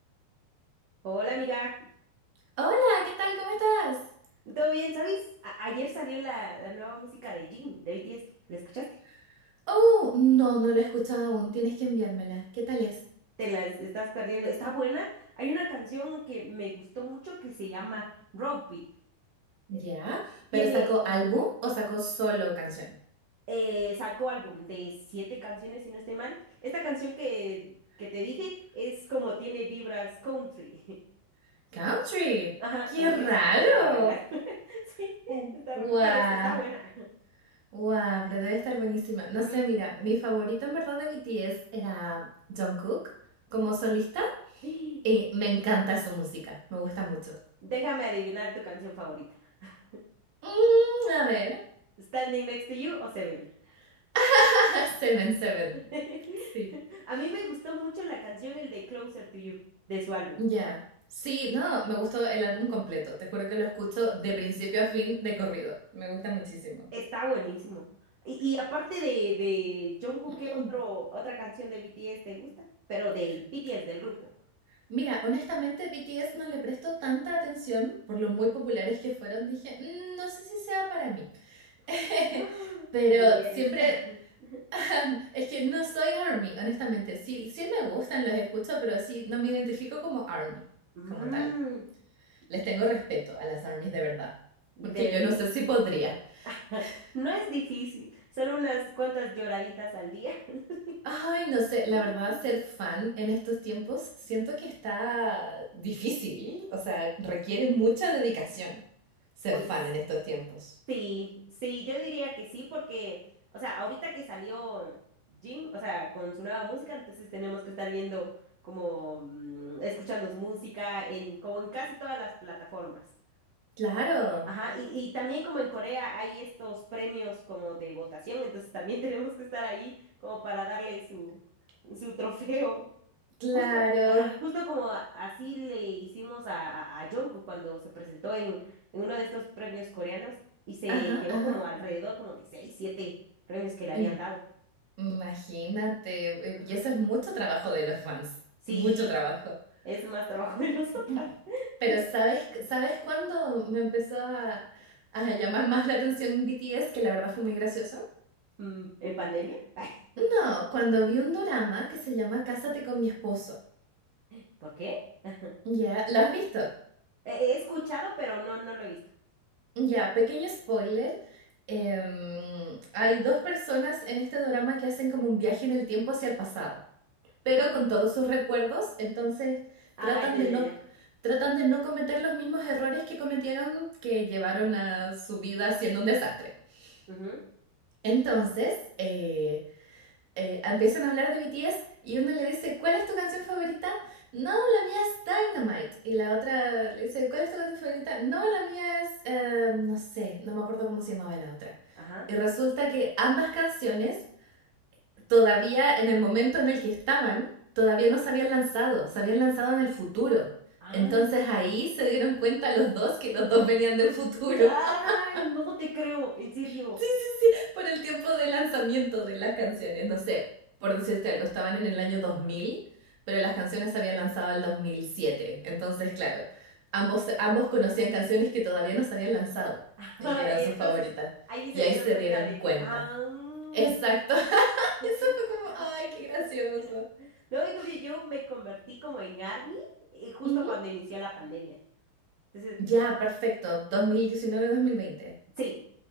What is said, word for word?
Hola amiga, Hola, ¿qué tal? ¿Cómo estás? ¿todo bien? ¿Sabes? A- ayer salió la, la nueva música de Jin, de B T S. ¿La escuchaste? Oh, no, no lo he escuchado aún. Tienes que enviármela. ¿Qué tal es? Te la estás perdiendo. Está buena. Hay una canción que me gustó mucho que se llama Rope It. Ya, pero ¿sacó Tiene, álbum o sacó solo canción? eh, sacó álbum de siete canciones, si no estoy mal. Esta canción que, que te dije es como tiene vibras country. Country. Ajá, ¡Qué como que se pone a bailar. raro! Sí, está, pero está, está ¡Guau! buena. ¡Guau! Pero debe estar buenísima. No sé, mira, mi favorito en verdad de B T S era Jungkook como solista y me encanta su música. Me gusta mucho. Déjame adivinar tu canción favorita. Mm, a ver. Standing Next to You o Seven. Seven, Seven. Sí. A mí me gustó mucho la canción el de Closer to You de su álbum. Ya. Sí, no, me gustó el álbum completo. Te juro que lo escucho de principio a fin de corrido. Me gusta muchísimo. Está buenísimo. Y, y aparte de, de Jungkook, ¿qué otro, otra canción de B T S te gusta? Pero del B T S, del grupo. Mira, honestamente B T S no le presto tanta atención por lo muy populares que fueron. Dije, "Mm, no sé si sea para mí." Pero Bien. siempre, es que no soy ARMY, honestamente. Sí, sí me gustan, los escucho, pero sí, no me identifico como ARMY, como tal. Mm, Les tengo respeto a las ARMYs de verdad, porque yo no sé si deberías. podría. No es difícil, solo unas cuantas lloraditas al día. Ay, no sé, la verdad, ser fan en estos tiempos siento que está difícil, o sea, requiere mucha dedicación ser fan en Pues estos tiempos. sí, sí, yo diría que sí, porque, o sea, ahorita que salió Jin, o sea, con su nueva música, entonces tenemos que estar viendo como, mm, escuchando su música en, como en casi todas las plataformas. Claro, Ajá, y, y también como en Corea hay estos premios como de votación, entonces también tenemos que estar ahí como para darle su, su trofeo. Justo, ajá, claro. justo como a- así le hicimos a, a, a Jungkook cuando se presentó en, en uno de estos premios coreanos y se Ajá, llevó como ajá. alrededor como de seis, siete premios que le habían Im- dado. Imagínate, eh, y eso es mucho trabajo de los fans, mucho Sí, trabajo. es más trabajo de nosotras. Pero ¿sabes, ¿sabes cuándo me empezó a, a llamar más la atención B T S? Que la verdad fue muy gracioso. Mm, ¿en pandemia? No, cuando vi un drama que se llama Cásate con mi esposo. ¿Por qué? Ya, ¿lo has visto? He escuchado, pero no, no lo he visto. Ya, pequeño spoiler. em, hay dos personas en este drama que hacen como un viaje en el tiempo hacia el pasado, pero con todos sus recuerdos, entonces Ah, tratan ya, de ya, no, ya. tratan de no cometer los mismos errores que cometieron que llevaron a su vida siendo un desastre. Ujú. Entonces, eh, eh, empiezan a hablar de B T S y uno le dice, ¿cuál es tu canción favorita? No, la mía es Dynamite. Y la otra le dice, ¿cuál es tu canción favorita? No, la mía es, eh, no sé, no me acuerdo cómo se llamaba la otra. Y Ajá. resulta que ambas canciones, todavía en el momento en el que estaban, todavía no se habían lanzado, se habían lanzado en el futuro. Entonces Ah, ahí se dieron cuenta los dos que los dos venían del futuro ay, no te creo, en serio. por el tiempo de lanzamiento de las canciones. No sé, por decirte algo, estaban en el año dos mil, pero las canciones se habían lanzado en dos mil siete. Entonces, claro, ambos, ambos conocían canciones que todavía no se habían lanzado y que eran sus Entonces, favoritas. ahí Y se ahí dieron se cuenta dieron de, cuenta. ah, Exacto. Eso fue como, ay, qué gracioso. luego entonces yo me convertí como en ARMY eh, justo Ujú. cuando inició la pandemia. Entonces, Ya, perfecto. dos mil diecinueve-dos mil veinte. sí,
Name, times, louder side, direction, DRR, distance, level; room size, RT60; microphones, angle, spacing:
voice 1, 1.0-1.8 4.5-8.2 8.5-9.0 13.4-18.8 19.7-19.8 20.5-21.2 23.5-31.0 32.6-33.2 33.7-37.1 39.3-39.7 44.6-45.0 47.6-49.2 49.6-50.0 52.1-53.5 55.9-59.6 59.9-60.4 66.9-67.9 68.2-72.5 72.9-74.3 82.4-82.9 83.1-84.1 84.4-84.6 90.9-91.9 94.8-95.4 96.4-101.0 101.9-102.4 109.5-109.7 110.9-113.2 113.5-114.9 115.4-118.3 118.6-123.0 124.5-129.9 130.2-131.4 131.8-132.9 133.5-133.8 134.1-140.3 140.7-143.2 143.5-144.4 146.5-146.8 148.6-149.1 149.8-152.0 158.6-160.3 164.3-165.5 167.2-169.0 177.5-178.1 180.0-180.7 187.1-187.4 202.0-202.3 210.8-211.3 214.5-217.0 222.5-222.6 230.0-231.0 231.5-233.9 235.2-235.3 235.8-236.2 236.9-241.8 242.5-242.8 245.6-245.8, right 1 dB, 85° right, -4 dB, 1.4 m, -35 dB
voice 2, 2.6-4.0 9.7-13.0 19.7-23.0 31.7-32.5 32.9-34.2 35.3-36.6 37.7-43.0 43.5-44.6 45.1-47.4 50.4-51.6 54.1-55.8 56.6-56.7 60.4-60.8 61.1-66.9 70.5-70.7 74.9-84.0 84.7-90.6 91.1-91.5 92.5-94.3 94.8-96.5 96.8-96.9 101.1-108.8 109.4-110.8 123.8-124.5 133.4-134.3 140.9-141.6 143.9-144.1 145.0-148.3 148.7-149.6 151.1-151.2 151.8-158.1 160.2-163.6 165.7-166.7 169.8-171.4 171.7-176.8 177.5-179.6 180.0-180.6 181.2-187.0 188.0-189.6 189.8-190.1 190.4-191.8 192.0-201.7 202.3-204.2 205.3-207.5 207.8-210.5 210.9-215.4 216.7-220.4 220.8-222.8 223.3-229.8 230.2-231.3 231.7-233.0 233.7-237.1 240.4-240.7 242.8-245.3, right 2 dB, 70° right, -3 dB, 3.8 m, -28 dB
11.0 x 5.5 x 2.5 m, 0.63 s
omnidirectional pair, 5.0 m